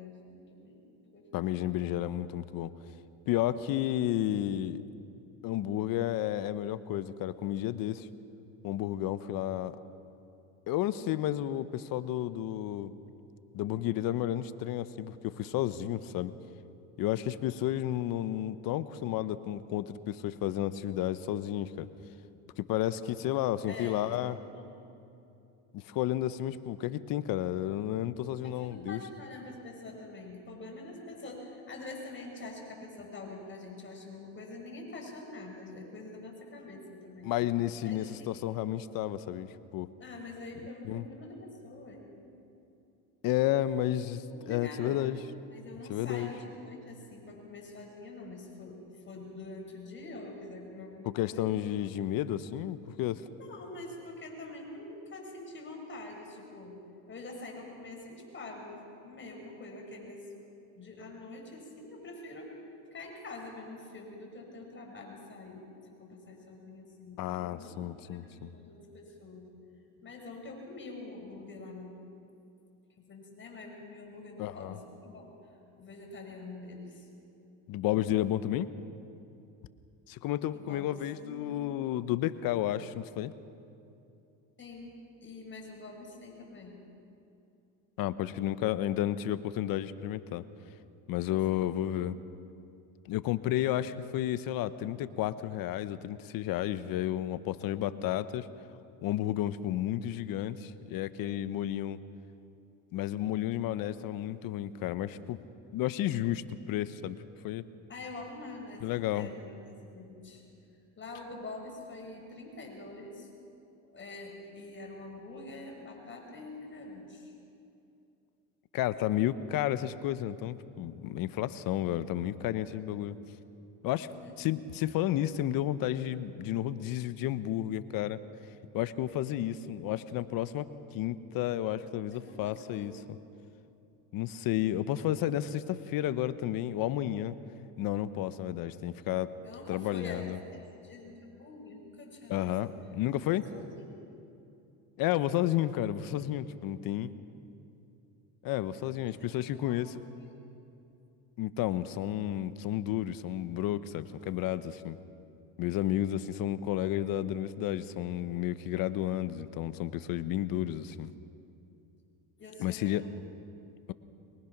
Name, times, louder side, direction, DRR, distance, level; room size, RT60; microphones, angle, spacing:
voice 1, 0.0-1.6 23.6-24.1 24.4-24.9 28.4-37.3 37.8-38.4 40.0-42.3 44.3-45.0 45.5-51.5 53.3-56.8 57.1-60.3 60.7-67.8 68.0-69.5 70.0-71.9 73.0-75.3 75.8-77.1 80.5-80.9 81.2-81.6 84.6-86.8 91.3-92.0 107.9-110.4 111.0-113.3 113.9-117.3 124.0-124.3 132.1-133.0 139.4-140.3 140.6-142.6 143.3-144.1 149.6-149.8 150.2-150.4 162.4-163.1, left 2 dB, 30° left, 0 dB, 5.8 m, -46 dB
voice 2, 1.3-2.7 3.3-4.8 5.4-8.1 8.6-9.8 10.7-12.9 13.5-16.3 17.0-21.9 22.6-24.4 25.7-29.0 37.2-39.9 40.8-41.0 43.2-45.2 45.9-46.3 51.0-53.2 67.2-68.5 74.4-74.8 77.7-78.7 80.1-83.3 88.0-90.4 91.1-92.2 93.0-98.5 99.0-102.0 102.9-105.4 105.7-107.2 107.4-107.6 108.8-109.3 118.7-123.2 123.8-124.1 124.4-128.2 128.7-130.7 130.9-133.2 134.1-137.4 137.8-139.3 139.7-140.4 142.3-143.5 145.0-147.1 148.4-150.0 151.4-155.0 155.6-161.1 162.6-163.1, left 12 dB, 60° left, 13 dB, 1.0 m, -32 dB
24.0 x 22.5 x 6.0 m, 2.7 s
supercardioid pair, 95°, 40 cm